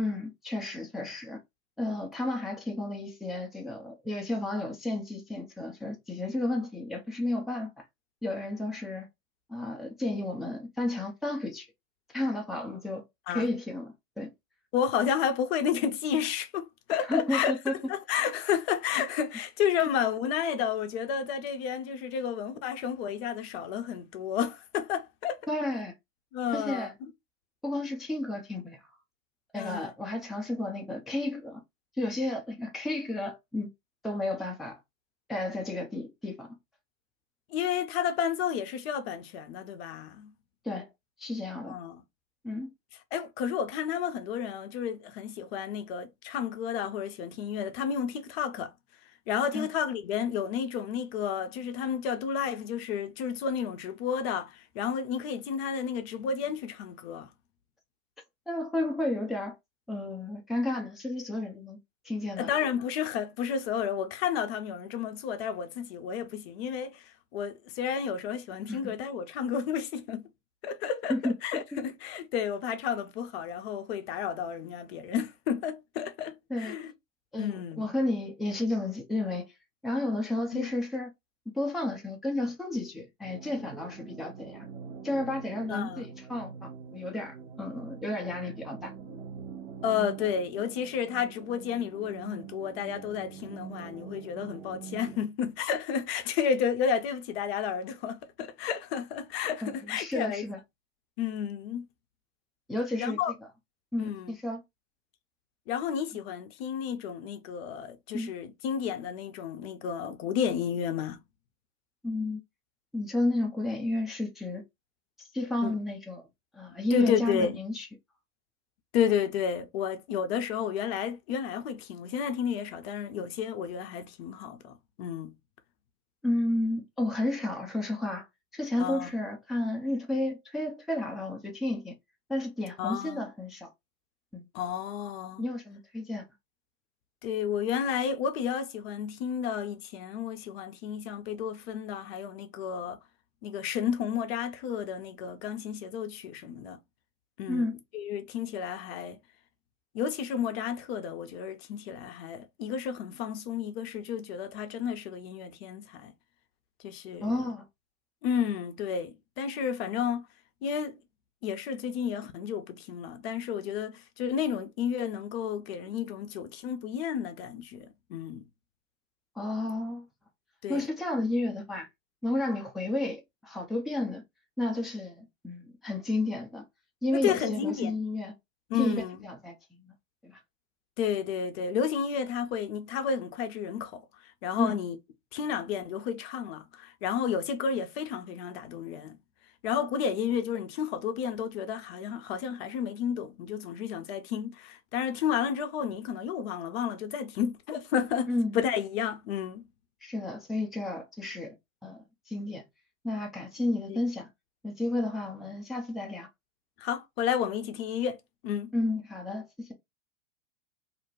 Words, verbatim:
嗯，确实确实，呃，他们还提供了一些这个有一些网友献计献策，说解决这个问题也不是没有办法。有人就是啊、呃建议我们翻墙翻回去，这样的话我们就可以啊，听了。对，我好像还不会那个技术。就是蛮无奈的，我觉得在这边就是这个文化生活一下子少了很多。对，而且嗯，不光是听歌听不了，那个嗯，我还尝试过那个 K 歌，就有些那个 K 歌，嗯，都没有办法，呃，在这个地地方。因为它的伴奏也是需要版权的，对吧？对，是这样的。嗯。嗯哎，可是我看他们很多人啊就是很喜欢那个唱歌的，或者喜欢听音乐的，他们用 TikTok，然后 嗯 TikTok 里边有那种那个，就是他们叫 Do Live，就是就是做那种直播的，然后你可以进他的那个直播间去唱歌。那会不会有点儿呃尴尬呢？是不是所有人都能听见呃，呢？当然不是很不是所有人，我看到他们有人这么做，但是我自己我也不行，因为我虽然有时候喜欢听歌，但是我唱歌不行。对，我怕唱的不好，然后会打扰到人家别人。对，嗯，我嗯。和你也是这么记认为。然后有的时候其实是播放的时候跟着哼几句，哎，这反倒是比较解压。正儿八经让咱们自己嗯。唱的话，有点儿，嗯，有点儿压力比较大。呃，对，尤其是他直播间里如果人很多，大家都在听的话，你会觉得很抱歉，就是就有点对不起大家的耳朵。嗯，是的，是开玩笑，的，嗯，尤其然后是这个，嗯，你嗯。说，然后你喜欢听那种那个就嗯是经典的那种那个古典音乐吗？嗯，你说的那种古典音乐是指西方的嗯，那种啊、呃音对乐家的对对。名曲。对对对，我有的时候我原来原来会听，我现在听的也少，但是有些我觉得还挺好的。嗯。嗯，我很少，说实话，之前都啊，是看日推推推来了，我就听一听，但是点红心的啊，很少。嗯，你哦。有什么推荐吗？对，我原来我比较喜欢听的，以前我喜欢听像贝多芬的，还有那个那个神童莫扎特的那个钢琴协奏曲什么的。嗯，嗯就是听起来还，尤其是莫扎特的，我觉得听起来还，一个是很放松，一个是就觉得他真的是个音乐天才。就是，哦，嗯，对，但是反正因为也是最近也很久不听了，但是我觉得就是那种音乐能够给人一种久听不厌的感觉。嗯，哦，如果是对。这样的音乐的话，能够让你回味好多遍的，那就是嗯很经典的。因为那对，有些流很经典。行音乐听一遍就不嗯。想再听了，对吧？对对对，流行音乐它会你它会很脍炙人口，然后嗯你听两遍你就会唱了，然后有些歌儿也非常非常打动人。然后古典音乐就是你听好多遍都觉得好像好像还是没听懂，你就总是想再听，但是听完了之后你可能又忘了，忘了就再听，不嗯。太一样。嗯。是的，所以这就是呃经典。那感谢你的分享，有机会的话我们下次再聊。好，回来我们一起听音乐。嗯。嗯，好的，谢谢。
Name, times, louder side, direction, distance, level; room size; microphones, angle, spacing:
voice 1, 0.0-1.4 1.8-7.7 8.2-9.1 9.5-11.7 12.1-13.0 13.3-14.3 17.1-17.7 19.8-19.9 25.5-25.9 26.5-26.9 27.6-28.8 29.5-31.6 32.0-33.7 34.0-34.7 35.3-36.5 40.6-40.9 41.2-41.8 42.4-42.7 49.5-49.7 58.5-59.5 59.9-61.8 62.0-62.5 68.7-68.9 71.1-71.3 76.5-76.8 77.3-79.5 79.8-81.1 81.5-84.7 85.0-88.9 99.6-100.6 102.7-103.2 103.9-104.6 106.1-106.2 108.1-108.3 112.0-112.4 112.9-114.6 115.3-116.3 116.5-117.9 126.2-128.3 128.5-131.9 132.3-133.7 134.3-134.5 135.4-136.3 147.5-147.7 157.2-157.6 169.4-170.1 170.7-171.9 172.2-174.2 174.6-176.6 177.0-178.3 178.7-179.9 180.2-180.4 184.6-184.8 198.3-198.6 200.0-201.5 201.8-202.6 203.0-204.3 204.6-206.3 208.7-209.7, left 2 dB, ahead, 0.4 m, -32 dB
voice 2, 14.7-25.4 26.3-26.9 29.6-29.9 37.5-40.3 41.6-42.0 43.1-48.7 49.3-57.3 62.4-70.3 70.6-76.9 77.4-77.9 80.5-80.7 85.7-86.1 89.8-100.4 101.2-101.9 103.0-103.3 104.0-104.3 105.7-111.2 115.6-115.8 116.9-117.6 118.9-125.3 128.8-129.1 132.8-133.2 134.5-135.5 137.2-143.0 143.4-146.8 147.4-149.2 149.9-156.1 156.8-157.4 158.2-160.3 160.6-161.0 161.4-168.4 170.6-170.9 177.1-178.0 178.7-179.2 181.0-185.0 185.3-189.2 189.6-199.6 203.9-204.0 206.8-208.2 208.4-208.7, left 8 dB, 50° left, 0.6 m, -31 dB
sound 1, 83.2-95.2, right 7 dB, 65° right, 0.8 m, -44 dB
2.5 x 2.1 x 3.0 m
hypercardioid pair, 95°, 39 cm